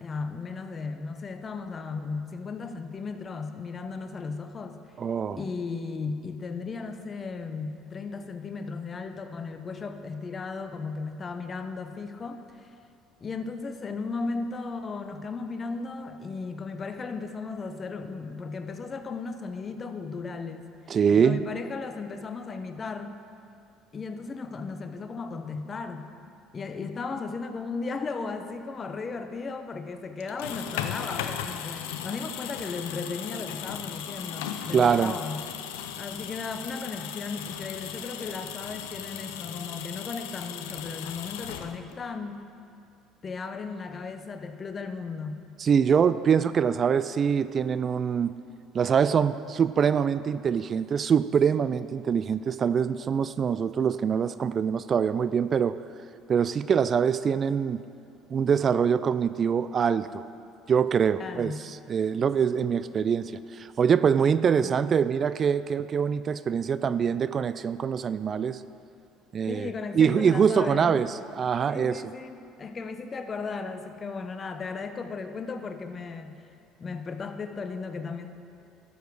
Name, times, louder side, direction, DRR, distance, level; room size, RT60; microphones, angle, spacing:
voice 1, 0.0-4.8 5.4-12.7 13.2-20.7 21.1-23.2 23.9-26.1 26.5-35.4 36.0-42.5 43.2-45.4 61.2-61.6 64.6-64.8 69.5-71.0 71.7-76.3 76.8-78.3, left 4 dB, 35° left, 8 dB, 0.8 m, -35 dB
voice 2, 5.0-5.4 20.9-21.4 34.7-35.1 45.6-48.3 48.7-55.8 56.3-57.8 58.3-60.2 60.7-68.6 69.3-72.0, right 7 dB, 40° right, 14 dB, 0.3 m, -24 dB
sound 1, 30.2-42.1, left 9 dB, 80° left, 0.6 m, -37 dB
12.5 x 7.1 x 4.8 m, 2.6 s
hypercardioid pair, 70°, 0 cm